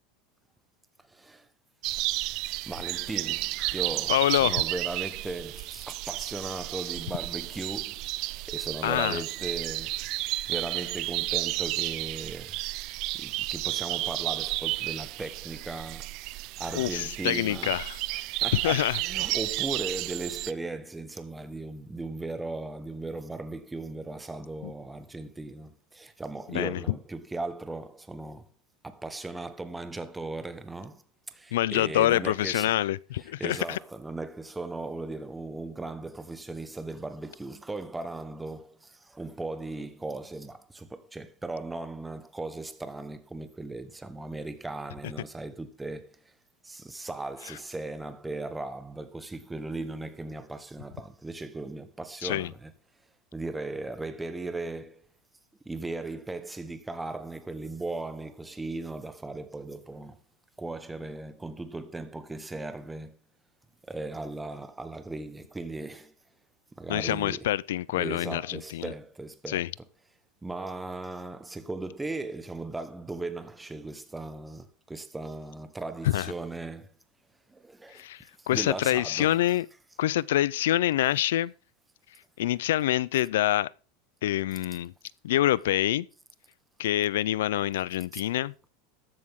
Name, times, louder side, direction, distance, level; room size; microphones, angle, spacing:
voice 1, 1.0-1.5 2.6-12.6 13.1-28.5 28.8-32.8 33.2-46.3 46.6-52.7 53.3-55.1 55.6-60.2 60.6-63.2 63.8-66.1 66.7-67.5 67.9-69.7 70.4-76.9 77.5-79.4 88.1-88.2, right 2 dB, 10° right, 1.3 m, -38 dB
sound 1, 1.8-20.5, right 20 dB, 55° right, 0.5 m, -32 dB
voice 2, 4.1-4.5 8.8-9.2 16.7-18.0 18.5-19.0 24.6-24.7 26.5-27.0 31.5-33.8 52.2-52.5 66.9-68.9 69.5-69.7 76.0-76.3 77.9-79.6 80.0-81.5 82.4-83.7 84.2-84.9 85.2-86.1 86.8-88.5, left 14 dB, 85° left, 0.5 m, -26 dB
14.0 x 10.5 x 3.7 m
supercardioid pair, 130°, 0 cm